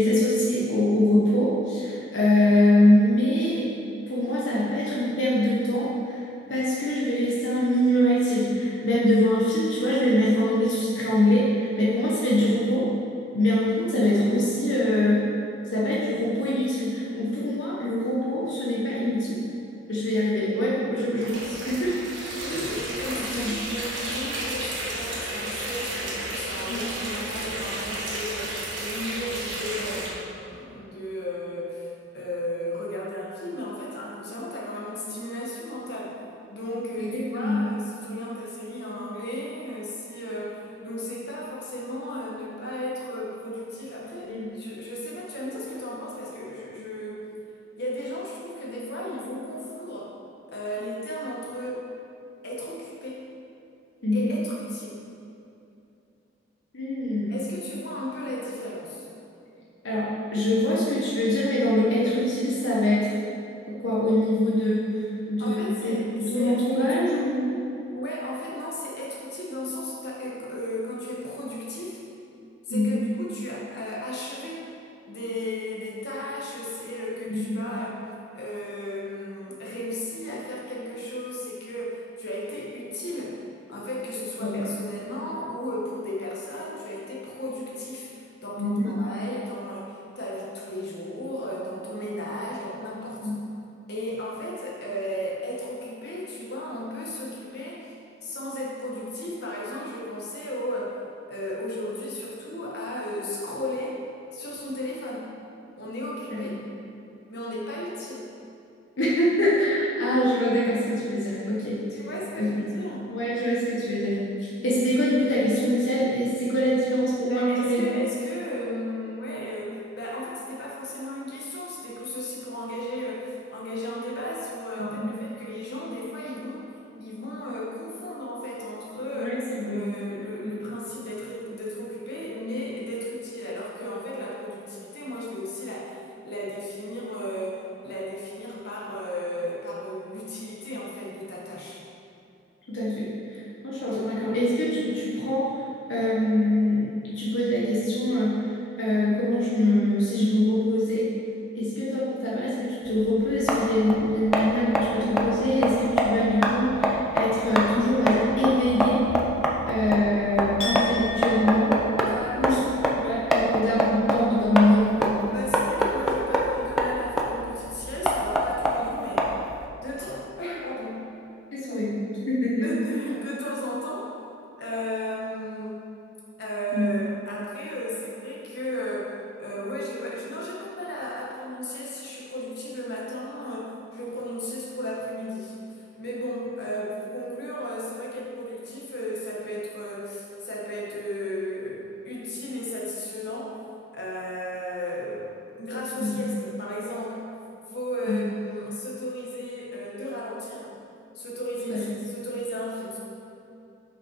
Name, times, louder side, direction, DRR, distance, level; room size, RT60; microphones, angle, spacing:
voice 1, 0.0-3.6 4.1-6.2 6.5-12.8 13.3-15.2 15.7-19.4 19.9-21.9 23.3-23.5 26.7-26.9 37.0-37.6 44.2-44.5 54.0-54.3 56.7-57.3 59.8-63.1 63.7-64.8 65.3-67.5 72.7-73.0 77.4-77.5 84.4-84.6 88.6-88.9 93.2-93.3 106.3-106.4 109.0-111.8 112.4-112.7 113.1-117.9 124.8-125.1 129.1-129.8 130.4-130.5 142.7-145.5 145.9-151.0 151.6-159.0 159.7-161.7 162.4-162.6 163.0-165.2 171.5-171.9 172.3-172.7 176.7-176.9 196.0-196.3 198.1-198.2 201.7-201.8, left 1 dB, 80° left, -6 dB, 1.2 m, -24 dB
sound 1, 21.2-30.1, right 1 dB, 70° right, 1.8 m, -32 dB
voice 2, 22.4-36.1 36.5-47.2 47.8-50.1 50.5-51.9 52.4-53.2 54.1-55.0 57.3-59.1 65.4-66.8 67.9-72.0 72.7-74.7 75.1-78.1 78.3-83.4 83.7-88.1 88.4-93.3 93.9-97.9 98.2-101.0 101.3-104.0 104.3-105.3 105.8-106.5 107.3-108.3 111.9-113.0 117.3-126.7 127.0-129.3 129.6-141.8 143.9-144.0 162.0-162.9 165.3-169.2 169.8-171.0 171.6-171.9 172.6-174.1 174.6-175.8 176.4-179.1 179.4-193.6 193.9-195.3 195.6-197.2 197.7-200.7 201.1-203.0, left 1 dB, 60° left, -4 dB, 1.5 m, -34 dB
sound 2, 152.9-169.7, equal, ahead, 0.6 m, -26 dB
Chink clink, 160.6-166.5 166.8-167.2, left 2 dB, 35° left, 1.4 m, -37 dB
6.4 x 6.0 x 4.6 m, 2.7 s
head